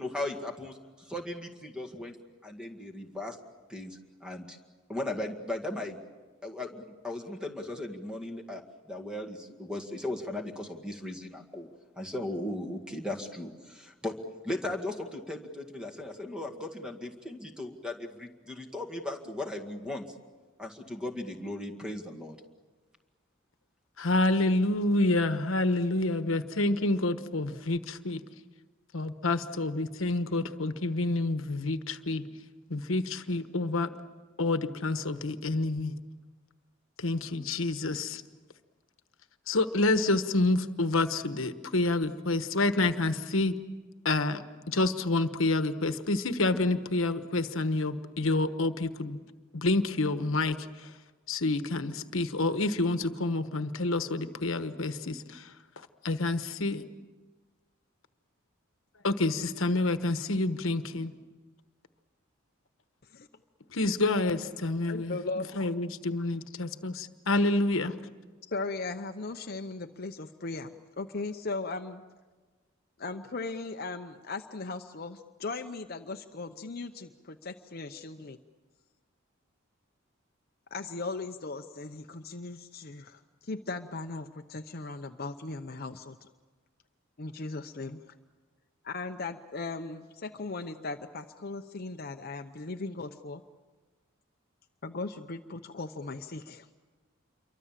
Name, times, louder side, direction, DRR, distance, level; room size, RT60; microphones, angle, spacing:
voice 1, 0.0-2.2 2.4-3.4 3.7-4.6 4.9-6.0 6.4-8.6 8.9-11.7 12.0-14.2 14.4-20.1 20.6-22.4, left 1 dB, 5° right, 3 dB, 2.0 m, -37 dB
voice 2, 24.0-28.2 28.9-32.2 32.7-33.9 34.4-35.9 37.0-38.2 39.5-43.6 44.0-49.2 49.5-50.6 51.3-55.5 56.0-56.8 59.0-61.1 63.7-67.9, left 2 dB, 75° left, 10 dB, 1.2 m, -28 dB
voice 3, 64.9-65.6 68.4-72.0 73.0-78.4 80.7-86.3 87.2-88.1 88.8-93.4 94.8-96.7, left 3 dB, 50° left, 6 dB, 0.8 m, -38 dB
28.0 x 24.0 x 7.5 m, 1.3 s
head